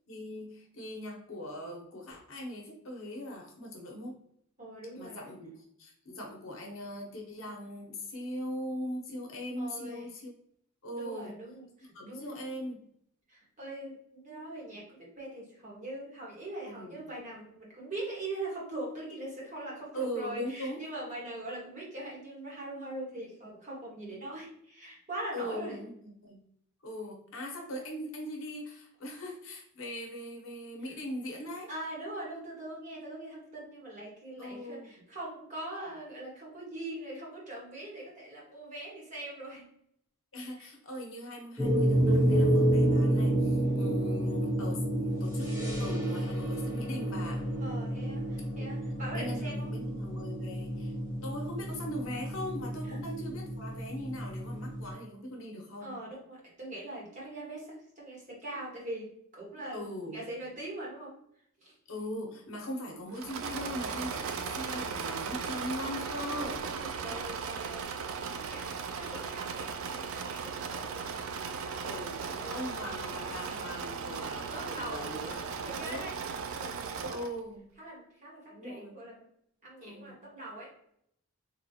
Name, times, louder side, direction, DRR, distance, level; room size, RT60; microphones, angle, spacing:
voice 1, 0.1-4.1 4.9-10.3 10.8-11.3 11.9-12.8 16.6-17.0 19.9-20.9 25.3-26.4 26.8-31.7 34.4-34.9 40.3-45.5 45.8-47.5 48.6-48.7 49.1-50.9 51.2-56.0 59.7-60.2 61.9-66.6 71.8-76.1 77.0-77.7 78.5-78.9 79.8-80.2, left 1 dB, 65° left, -1 dB, 0.9 m, -40 dB
voice 2, 4.6-5.2 9.6-10.1 11.0-12.3 13.3-25.8 30.8-30.9 31.7-39.7 40.6-40.7 43.6-43.8 47.6-49.7 52.8-53.0 55.8-61.1 61.6-61.7 66.1-71.2 71.6-73.7 74.1-76.2 76.5-77.4 77.8-79.2 79.6-80.8, right 1 dB, 35° right, -4 dB, 1.2 m, -42 dB
sound 1, 41.6-54.9, right 1 dB, 10° right, 1.1 m, -29 dB
Engine / Mechanisms, 63.1-77.4, right 5 dB, 70° right, 0.3 m, -37 dB
3.6 x 2.4 x 2.7 m, 0.71 s
head